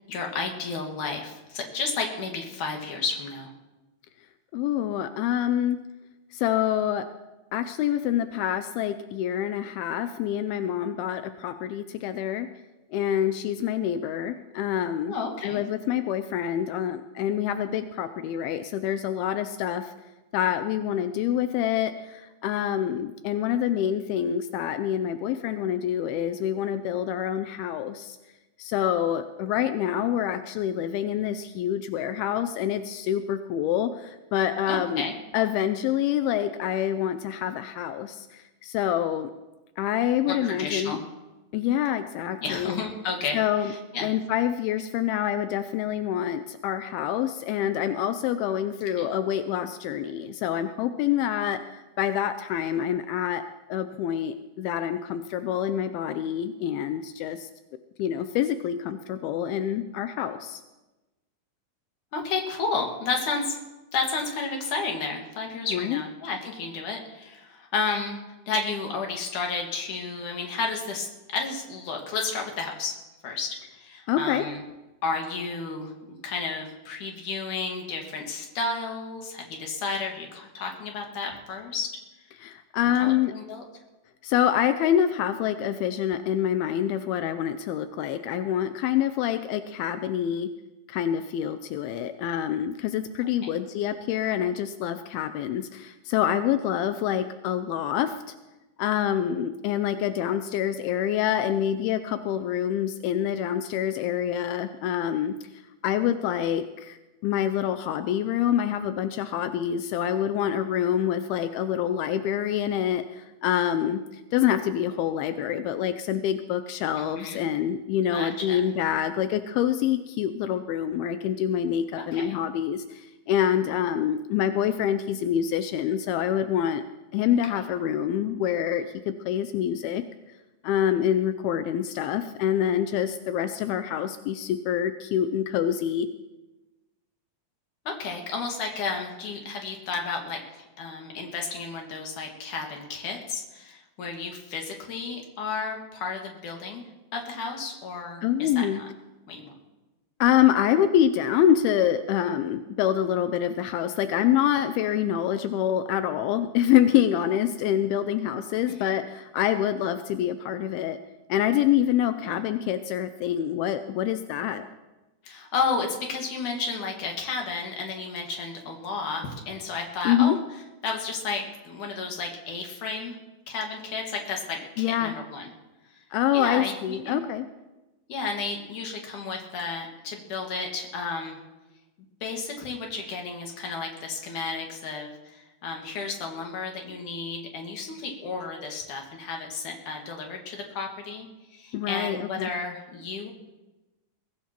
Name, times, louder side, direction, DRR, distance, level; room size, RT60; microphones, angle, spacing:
voice 1, 0.1-3.5 15.1-15.6 34.7-35.1 40.3-41.0 42.4-44.1 49.0-49.1 62.1-63.6 63.9-68.2 68.5-71.1 71.3-72.9 73.2-74.6 75.0-75.9 76.2-81.9 83.0-83.6 93.4-93.5 117.2-117.4 118.1-118.6 122.0-122.4 137.9-146.8 147.1-148.9 149.3-149.5 158.8-159.0 162.2-162.4 165.2-170.3 170.8-173.2 173.5-175.5 176.3-177.3 178.1-181.4 182.2-193.3, left 4 dB, 60° left, 1 dB, 3.1 m, -32 dB
voice 2, 4.5-5.8 6.3-7.1 7.5-12.5 12.9-15.2 15.4-19.9 20.3-28.2 28.6-35.1 35.3-39.3 39.8-41.0 41.5-42.8 43.3-43.7 44.0-53.4 53.7-57.5 58.0-60.6 65.7-66.0 74.1-74.5 82.4-83.3 84.2-90.5 90.9-98.2 98.8-105.4 105.8-126.8 127.1-130.0 130.6-136.1 148.2-148.8 150.2-161.0 161.3-164.7 170.1-170.4 174.8-175.2 176.1-177.5 191.7-192.5, left 10 dB, 85° left, 10 dB, 2.5 m, -26 dB
22.5 x 15.5 x 3.0 m, 1.1 s
omnidirectional pair, 4.4 m